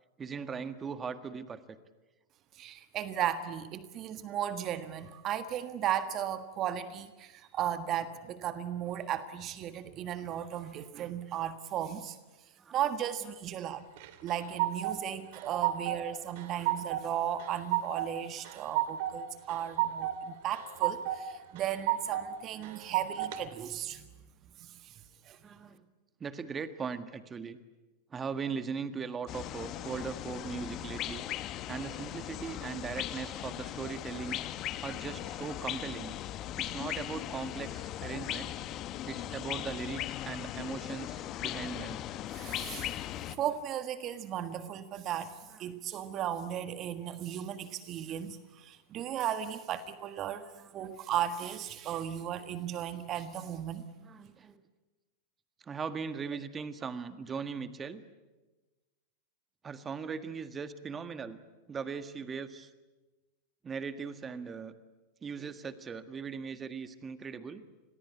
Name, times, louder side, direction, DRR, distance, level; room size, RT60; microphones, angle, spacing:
voice 1, 0.2-1.8 12.6-12.8 25.4-25.8 26.2-27.6 28.1-31.2 31.7-34.4 34.8-36.2 36.6-38.7 39.0-42.0 50.6-50.9 54.0-54.6 55.6-58.0 59.6-61.4 61.7-62.7 63.6-64.7 65.2-67.6, right 6 dB, 25° right, 11 dB, 1.6 m, -39 dB
voice 2, 2.5-12.2 12.7-13.8 14.2-24.1 24.6-25.0 25.2-25.4 42.3-53.8, right 10 dB, 40° right, 11 dB, 1.5 m, -36 dB
sound 1, 14.0-15.0 15.3-16.1 16.4-17.0 17.4-18.1 18.4-19.1 19.5-20.2 20.5-21.2 21.6-22.3 22.6-23.4, right 15 dB, 60° right, 2.4 m, -31 dB
sound 2, 29.3-43.4, left 13 dB, 40° left, 1.3 m, -38 dB
29.5 x 22.0 x 8.4 m, 1.2 s
hypercardioid pair, 95°, 0 cm